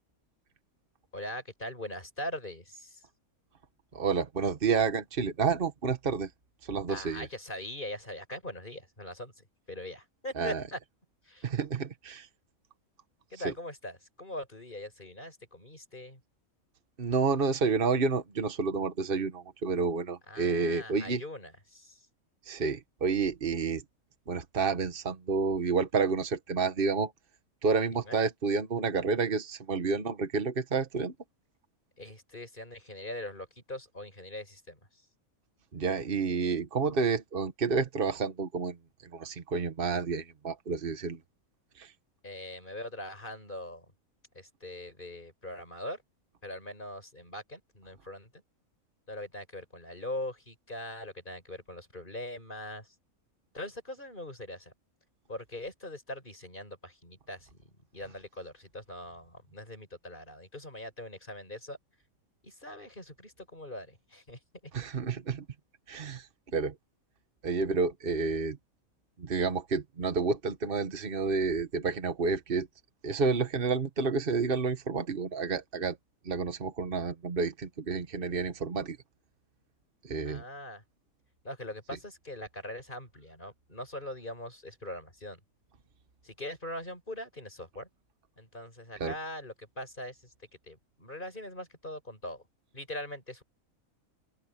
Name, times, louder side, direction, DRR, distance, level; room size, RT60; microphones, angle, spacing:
voice 1, 1.1-3.0 6.9-10.8 11.2-11.5 13.3-16.2 20.3-22.1 28.0-28.2 32.0-35.0 42.2-43.8 44.3-46.0 46.4-48.4 49.1-52.9 53.5-54.7 55.3-61.8 62.4-64.7 80.2-80.8 81.4-85.4 86.2-87.9 88.4-90.3 90.7-92.4 92.7-93.4, left 1 dB, 35° left, 6.7 m, -42 dB
voice 2, 3.9-6.3 6.6-7.3 10.4-10.6 11.4-12.3 13.4-13.5 17.0-21.2 22.5-23.8 24.3-27.1 27.6-31.1 35.7-38.8 39.1-41.2 41.8-41.9 64.7-65.4 65.9-66.3 66.5-66.7 67.4-68.6 69.2-72.7 73.0-76.0 76.2-79.0 80.0-80.4 89.0-89.1, right 4 dB, 40° right, 1.6 m, -30 dB
open air
omnidirectional pair, 1.5 m